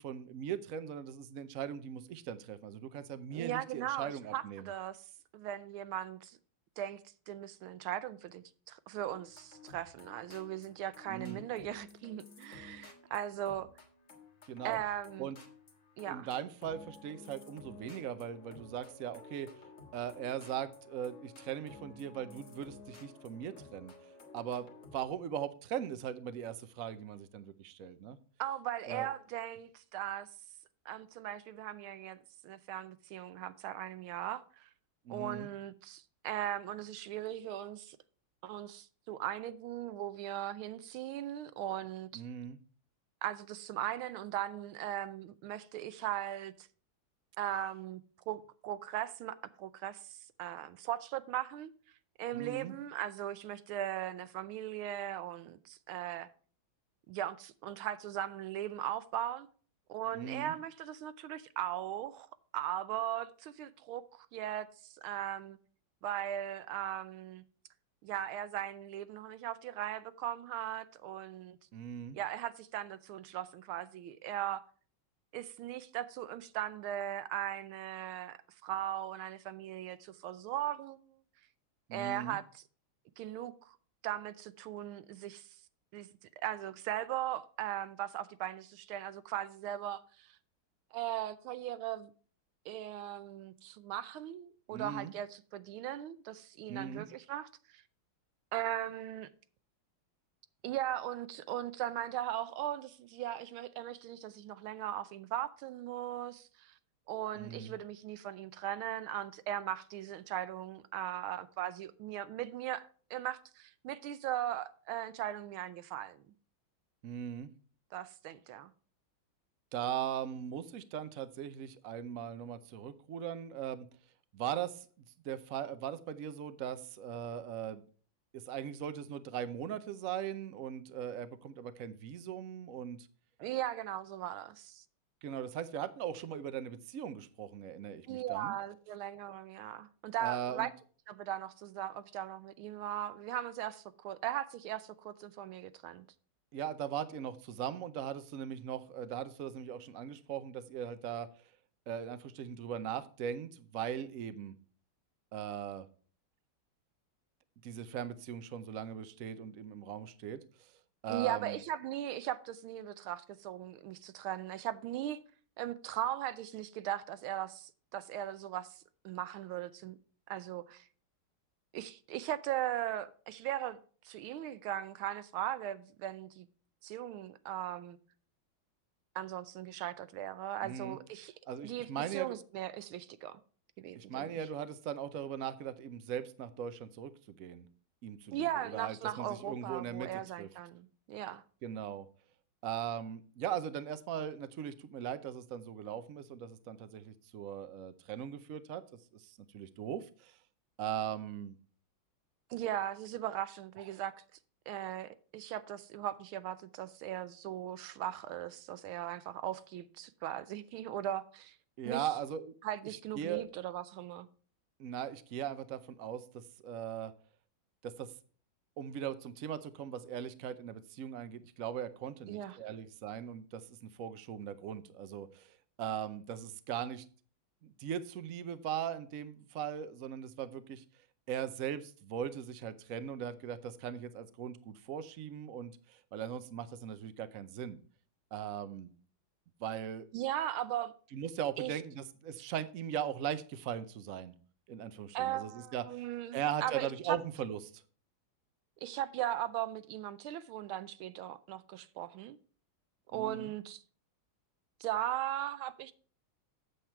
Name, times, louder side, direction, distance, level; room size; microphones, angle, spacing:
voice 1, 0.0-4.7 11.1-11.5 14.5-14.8 15.2-15.4 16.1-19.5 19.9-23.9 24.3-24.7 24.9-28.2 28.8-29.1 35.0-35.5 42.1-42.6 52.3-52.7 60.1-60.5 71.7-72.2 81.9-82.4 94.7-95.1 96.7-97.1 107.4-107.7 117.0-117.5 119.7-123.9 124.3-124.9 125.2-127.8 128.3-133.0 135.2-138.5 140.2-140.7 146.5-151.3 151.9-154.5 155.3-155.9 157.6-160.7 161.0-161.6 180.6-181.0 181.5-182.4 184.0-187.1 187.4-187.7 188.0-190.5 191.6-192.1 192.6-198.8 199.1-200.4 200.8-201.6 211.8-212.5 213.1-213.5 214.8-217.1 217.8-218.1 218.8-227.0 227.6-230.8 231.3-237.8 238.3-238.9 239.6-240.1 241.1-244.4 244.7-246.0 246.3-247.8 253.1-253.5, right 9 dB, 65° right, 0.8 m, -39 dB
voice 2, 3.3-5.0 5.3-6.4 6.8-7.0 7.3-13.7 14.6-15.3 16.0-16.3 28.4-30.3 30.9-34.7 35.1-38.0 38.4-42.2 43.2-46.7 47.4-51.7 52.2-56.3 57.1-59.5 59.9-62.3 62.5-65.6 66.0-67.4 68.0-71.6 72.1-74.6 75.3-81.0 81.9-82.4 83.2-83.8 84.0-85.5 85.9-86.1 86.4-90.3 90.9-92.1 92.7-97.8 98.5-99.3 100.6-106.7 107.1-116.3 117.9-118.7 133.4-134.8 138.1-140.7 141.1-146.1 161.1-165.2 165.6-170.0 170.3-170.9 171.7-173.8 174.0-176.5 176.8-178.0 179.2-181.3 181.6-183.4 183.8-184.3 188.3-191.4 202.5-204.1 204.7-211.6 211.8-212.1 212.6-214.3 222.3-222.6 240.1-240.9 241.6-241.7 245.1-247.2 248.8-252.4 253.1-253.8 254.8-255.9, right 12 dB, 85° right, 1.5 m, -38 dB
sound 1, 9.1-25.1, left 4 dB, 40° left, 1.8 m, -55 dB
8.3 x 7.3 x 4.5 m
omnidirectional pair, 2.3 m